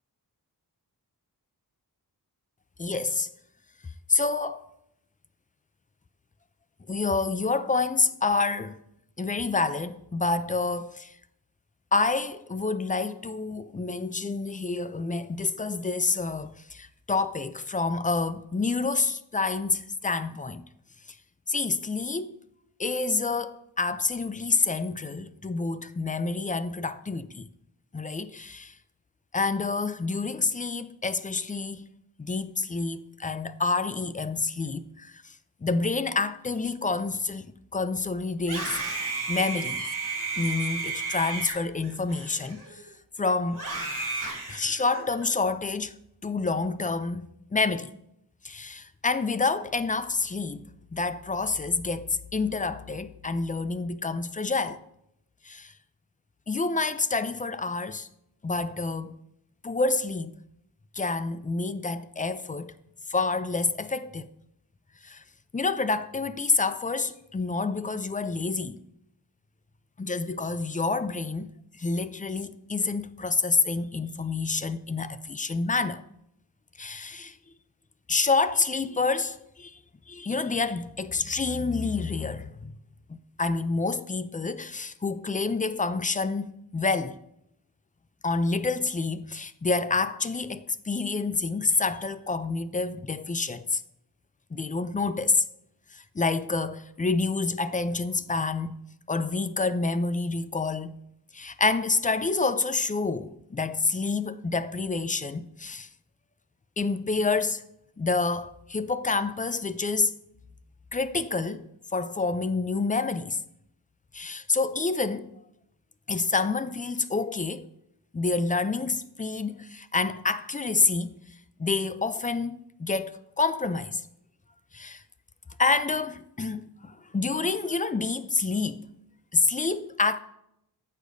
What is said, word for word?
Yes. So your your points are very valid, but uh, I would like to mention here, me- discuss this uh, topic from a neuroscience standpoint. See, sleep is uh, absolutely central to both memory and productivity, right? And uh, during sleep, especially deep sleep and REM sleep, the brain actively consol- consolidates memories, meaning it transfers information from short term storage to long term memory. And without enough sleep, that process gets interrupted and learning becomes fragile. You might study for hours, but uh, poor sleep can make that effort far less effective. You know, productivity suffers not because you are lazy, just because your brain literally isn't processing information in an efficient manner. Short sleepers, you know, they are extremely rare. I mean, most people who claim they function well on little sleep, they are actually experiencing subtle cognitive deficits. They don't notice, like uh, reduced attention span or weaker memory recall. And studies also show that sleep deprivation impairs the hippocampus, which is critical for forming new memories. So, even if someone feels okay, their learning speed and accuracy, they often get compromised. And um, during, you know, deep sleep, sleep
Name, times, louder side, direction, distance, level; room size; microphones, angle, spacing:
voice 1, 2.8-3.3 4.1-4.7 6.9-8.8 9.2-11.1 11.9-20.6 21.5-22.4 22.8-27.5 27.9-28.7 29.3-31.9 32.2-35.4 35.6-38.8 39.3-39.8 40.4-42.8 43.2-43.6 44.5-45.9 46.2-47.9 48.4-54.8 55.4-55.7 56.5-58.1 58.4-59.1 59.6-60.3 60.9-62.7 63.1-64.3 65.0-65.2 65.5-68.8 70.0-76.0 76.8-77.4 78.1-79.8 80.1-82.7 83.1-87.2 88.2-93.8 94.5-95.4 95.9-98.8 99.1-101.0 101.3-105.9 106.8-107.6 108.0-110.1 110.9-111.7 111.9-113.4 114.1-115.3 116.1-117.7 118.1-121.2 121.6-124.0 124.7-125.0 125.6-128.8 129.3-130.2, left 3 dB, 20° left, 0.4 m, -28 dB
Screaming, 38.4-42.9 43.5-45.3, right 3 dB, 50° right, 2.9 m, -33 dB
14.5 x 6.5 x 2.6 m
wide cardioid pair, 115°, 39 cm